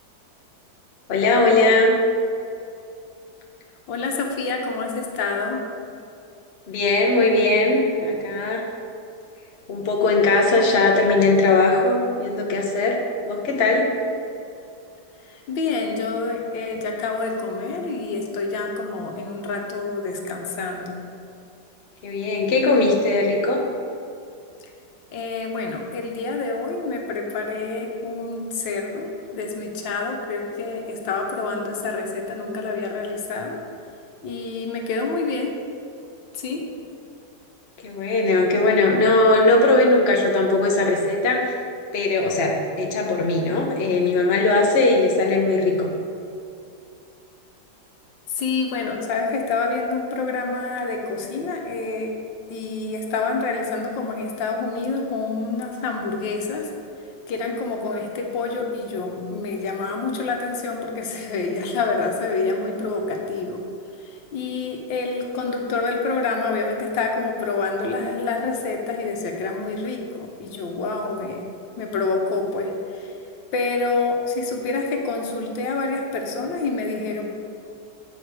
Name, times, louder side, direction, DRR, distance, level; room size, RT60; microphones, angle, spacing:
voice 1, 1.1-2.0 6.7-8.6 9.7-13.0 13.2-13.9 22.0-23.6 37.8-41.5 41.9-45.9, left 2 dB, 45° left, 0 dB, 1.0 m, -19 dB
voice 2, 3.9-5.6 15.2-21.0 25.1-33.6 34.2-35.5 36.3-36.6 48.3-52.1 52.5-56.7 57.3-63.6 64.0-71.4 71.8-73.2 73.5-77.2, left 3 dB, 85° left, 2 dB, 1.6 m, -27 dB
8.2 x 5.6 x 4.7 m, 2.5 s
omnidirectional pair, 2.0 m